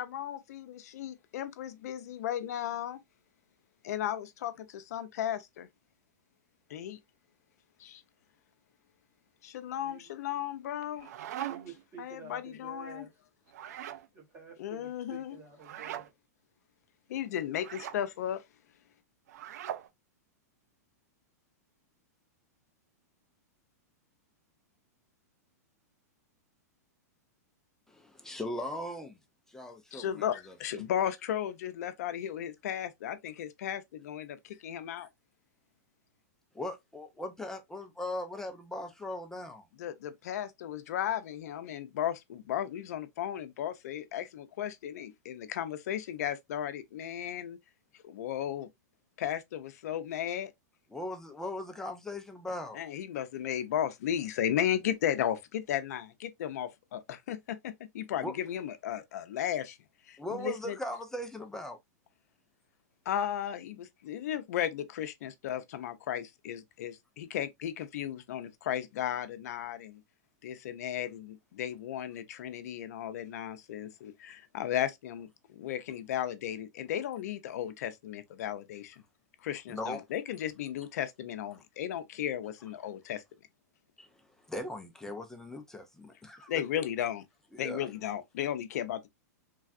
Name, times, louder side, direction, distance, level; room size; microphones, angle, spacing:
voice 1, 0.0-3.0 3.8-5.7 6.7-7.0 7.8-8.0 9.4-11.1 12.0-13.0 14.6-15.4 17.1-18.4 29.9-35.1 39.8-47.6 48.0-48.7 49.2-50.5 52.7-59.8 60.1-60.8 63.1-70.0 70.4-79.0 79.4-83.2 86.5-87.2 87.6-89.1, left 10 dB, 65° left, 0.5 m, -35 dB
voice 2, 9.7-10.1 11.5-13.1 14.1-16.1, right 5 dB, 25° right, 1.3 m, -50 dB
sound 1, 10.8-11.8 13.5-14.1 15.6-16.1 17.6-18.0 19.3-19.9, right 11 dB, 70° right, 0.4 m, -40 dB
voice 3, 27.9-29.2 29.5-30.8 35.0-35.1 36.5-39.6 50.9-52.8 58.2-58.3 60.2-61.8 79.7-80.0 81.5-81.6 84.0-84.1 84.5-86.5 87.5-87.9, left 1 dB, 5° left, 0.4 m, -39 dB
3.3 x 2.3 x 2.4 m
hypercardioid pair, 140°, 9 cm